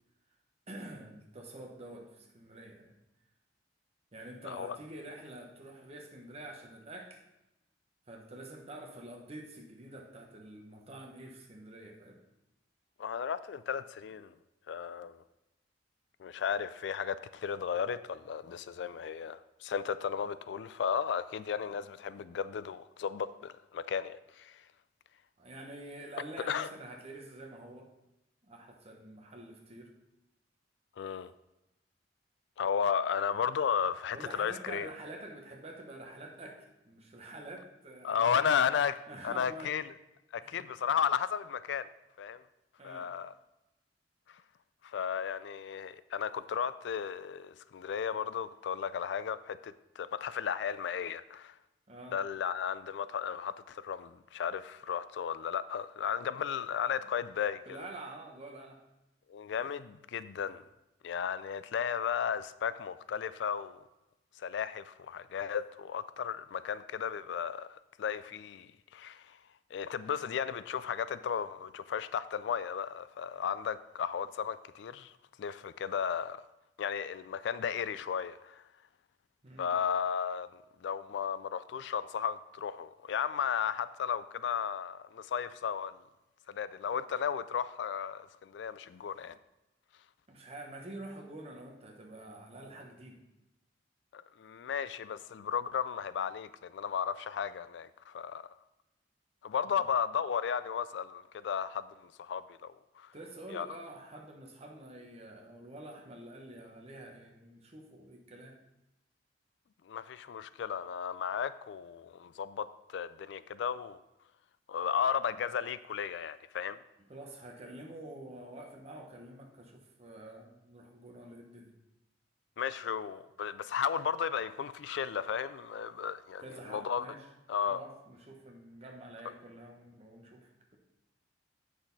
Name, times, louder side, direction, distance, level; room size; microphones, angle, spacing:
voice 1, 0.7-3.0 4.1-7.2 8.1-12.2 25.4-27.9 28.4-29.9 34.1-39.7 40.4-40.6 42.8-43.1 51.9-52.2 57.7-58.8 79.4-79.7 90.3-93.2 99.7-99.8 103.1-108.6 117.1-121.7 126.4-127.3 127.6-130.8, right 1 dB, 35° right, 1.2 m, -47 dB
voice 2, 4.5-4.8 13.0-14.3 14.7-15.2 16.2-24.6 26.4-26.7 31.0-31.3 32.6-34.9 38.0-39.0 39.2-39.8 40.3-41.9 42.2-42.4 42.8-43.3 44.3-44.4 44.8-51.5 52.1-57.8 59.3-60.6 61.0-63.8 64.4-69.4 69.7-75.1 75.4-76.4 76.8-78.6 79.6-80.5 80.8-85.9 86.5-89.4 94.1-98.4 99.4-103.1 103.5-103.7 109.9-114.0 114.7-116.8 122.6-127.0 127.5-127.8, left 7 dB, 70° left, 0.3 m, -34 dB
7.9 x 6.4 x 4.0 m
head